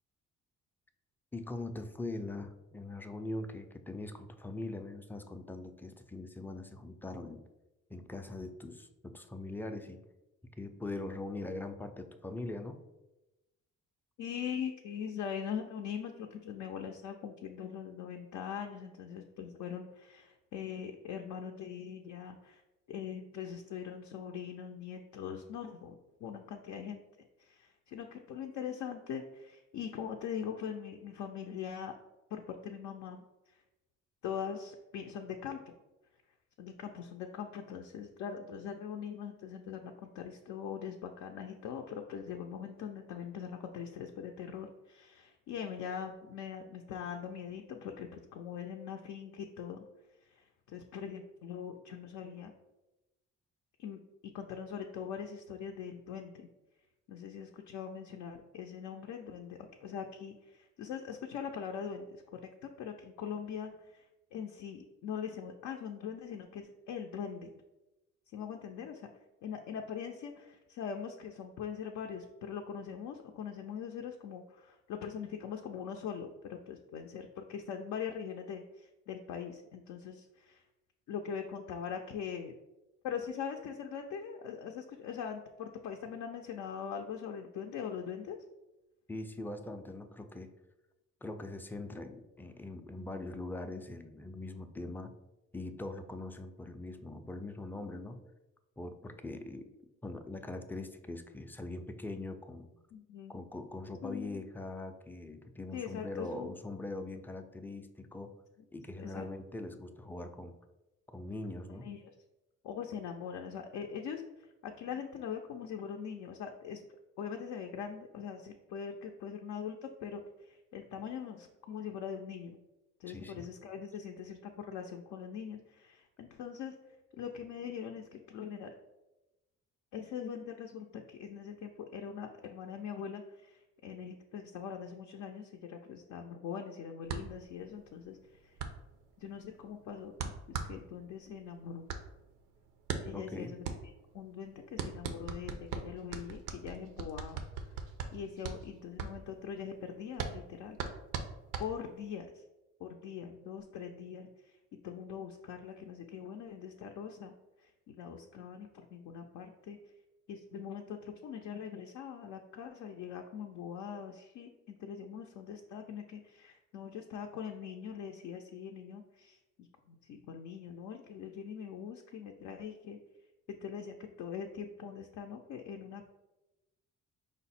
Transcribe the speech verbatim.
¿Y cómo te fue en la, en la reunión que, que tenías con tu familia? Me estabas contando que este fin de semana se juntaron en, en casa de tus, de tus familiares y, y que pudieron reunir a gran parte de tu familia, ¿no? Y Cris, ahí nos reunimos porque pues mi abuela estaba cumpliendo los noventa años, entonces pues fueron eh, hermanos de ella, eh, pues estuvieron sobrinos, nietos, no, hubo una cantidad de gente, sino que por lo interesante, y como te digo, pues mi, mi familia, por parte de mi mamá, todas vi- son de campo, son de campo, son de campo, entonces, claro, entonces nos reunimos, entonces empezaron a contar historias bacanas y todo, pero pues llegó el momento donde también empezaron a contar historias pues, de terror, y ahí me ya me, me está dando miedito, porque pues como es en una finca y todo, entonces, por ejemplo, yo no sabía, y, y contaron sobre todo varias historias del duende. No sé si has escuchado mencionar ese nombre, el duende. Ok, o sea, aquí, tú has has escuchado la palabra duendes, correcto, pero aquí en Colombia en sí no le decimos, ah, son duendes, sino que es el duende. ¿Sí me hago entender? O sea, en, a- en apariencia sabemos que son, pueden ser varios, pero lo conocemos o conocemos esos seres como, lo personificamos como uno solo, pero pues pueden ser, porque están en varias regiones de, del país. Entonces, lo que me contaba era que, pero sí sabes qué es el duende. ¿Has has escuch- o sea, por tu país también han mencionado algo sobre el duende o los duendes? Sí, sí, bastante, ¿no? Creo que, creo que se centra en, en- en varios lugares el, el mismo tema y todos lo conocen por el mismo, por el mismo nombre, ¿no? Por, porque bueno, la característica es que es alguien pequeño con, Ujú. con, con- con ropa Sí, vieja, que, que tiene un sí, exacto, sombrero, un son, sombrero bien característico y que exacto, generalmente les gusta jugar con, con niños, con ¿no? niños. O se enamoran, o sea, e- ellos, aquí la gente lo ve como si fuera un niño, o sea, es, obviamente se ve grande, o sea, sí puede ver que puede ser un adulto, pero el tamaño no es como si fuera de un niño. Entonces, Sí, por sí. eso es que a veces se siente cierta correlación con los niños. Entonces, lo que me dijeron es que por lo general, ese duende resulta que en ese tiempo era una hermana de mi abuela. En Egipto, pues estaba hablando hace muchos años, ella era, pues estaban muy jóvenes y eran muy lindas y eso. Entonces, yo no sé cómo pasó, es que el duende se enamoró. Ella Ok. decía eso, que tenía un duende que se enamoró de ella, que ella lo veía y que ella se embobaba. Y decía, y entonces de un momento a otro ella se perdía, literal, por días, por día, dos, tres días, y todo el mundo a buscarla, que no sé qué, bueno, ¿y dónde está Rosa? Y la buscaban y por ninguna parte, y es- de un momento a otro, pum, ella regresaba a la casa y llegaba como embobada, así, entonces le decíamos, ¿dónde está? Que no, es que, no, yo estaba con el niño, le decía así, el niño, y como, sí, ¿cuál niño? No, el que él viene y me busca y me trae, y que, entonces le decía que todo ese tiempo, ¿dónde está? No, que en una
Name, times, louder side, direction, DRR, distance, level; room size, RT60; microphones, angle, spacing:
voice 1, 1.3-7.4 7.9-10.0 10.6-12.8 89.1-90.5 91.2-95.1 95.5-98.2 98.8-99.7 100.0-102.7 103.3-108.3 108.7-110.6 111.1-111.9 123.1-123.5 143.1-143.5, left 2 dB, 5° left, 7 dB, 0.3 m, -42 dB
voice 2, 14.2-22.6 22.9-27.0 27.4-31.9 32.3-33.6 34.2-35.7 36.6-49.8 50.2-52.5 53.8-54.0 54.3-56.5 57.1-67.5 68.3-69.1 69.4-80.6 81.1-82.5 83.0-88.4 102.9-103.4 104.0-104.5 105.7-106.6 109.0-109.3 111.8-112.0 112.6-116.8 117.2-122.6 123.0-126.8 127.2-128.7 129.9-138.6 139.2-141.9 143.0-147.4 147.8-150.8 151.6-152.4 152.8-154.6 154.8-157.3 157.6-159.8 160.3-173.0 173.5-176.1, left 7 dB, 75° left, 2 dB, 0.5 m, -42 dB
sound 1, 137.1-152.2, right 5 dB, 90° right, 0.5 m, -41 dB
5.0 x 2.0 x 4.1 m, 0.99 s
cardioid pair, 90°, 30 cm